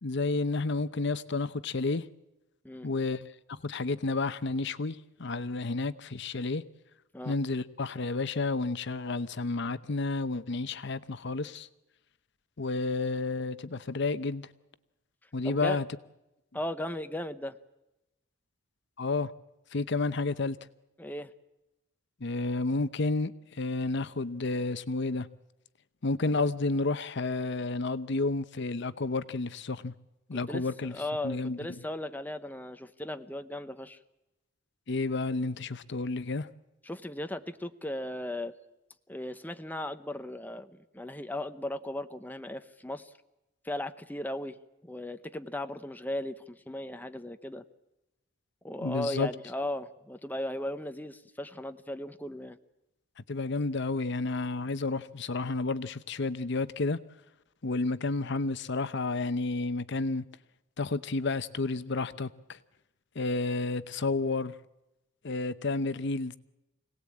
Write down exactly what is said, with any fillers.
زي ان احنا ممكن يا اسطى ناخد شاليه، امم. وناخد حاجتنا بقى احنا نشوي على هناك في الشاليه. اه. ننزل البحر يا باشا ونشغل سماعاتنا ونعيش حياتنا خالص، وتبقى في الرايق جدا. ودي طب بقى جا... هتبقى. اه، جامد جامد ده. اه، في كمان حاجة تالتة. ايه؟ آه، ممكن آه، ناخد آه، اسمه ايه ده، ممكن قصدي نروح آه، نقضي يوم في الاكوا بارك اللي في السخنة. كنت الاكوا بارك لسه اللي في السخنة اه كنت جامدة لسه جدا. اقول لك عليها، ده انا شفت لها فيديوهات جامده فشخ. ايه بقى اللي انت شفته؟ قول لي كده. شفت فيديوهات على التيك توك. آه، آه، سمعت انها اكبر آه، ملاهي او اكبر اكوا بارك وملاهي مائية في مصر. فيها العاب كتير قوي، والتيكت بتاعها برضو مش غالي، ب خمسمية حاجه زي كده. واه يعني بالظبط. اه وهتبقى هيبقى يوم لذيذ فشخ، هنقضي فيها اليوم كله يعني. هتبقى جامدة أوي، أنا عايز أروح بصراحة. أنا برضو شفت شوية فيديوهات كده، والمكان محمس صراحة، يعني مكان تاخد فيه بقى ستوريز براحتك، اه تصور، اه تعمل ريلز،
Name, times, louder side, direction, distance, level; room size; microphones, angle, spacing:
voice 1, 0.0-2.0 2.8-6.6 7.2-11.7 12.6-14.5 15.3-15.8 19.0-19.3 19.7-20.6 22.2-25.3 26.0-29.9 30.3-31.0 31.2-31.6 34.9-36.5 48.8-49.3 53.3-57.0 57.6-60.2 60.8-62.6 63.1-64.5 65.2-66.4, left 3 dB, 60° left, 0.8 m, -31 dB
voice 2, 15.4-15.8 16.5-17.6 21.0-21.3 30.3-34.0 36.8-38.5 39.1-43.1 43.6-44.6 44.8-47.6 48.6-52.6, left 1 dB, 10° left, 0.9 m, -37 dB
25.0 x 18.0 x 8.6 m
head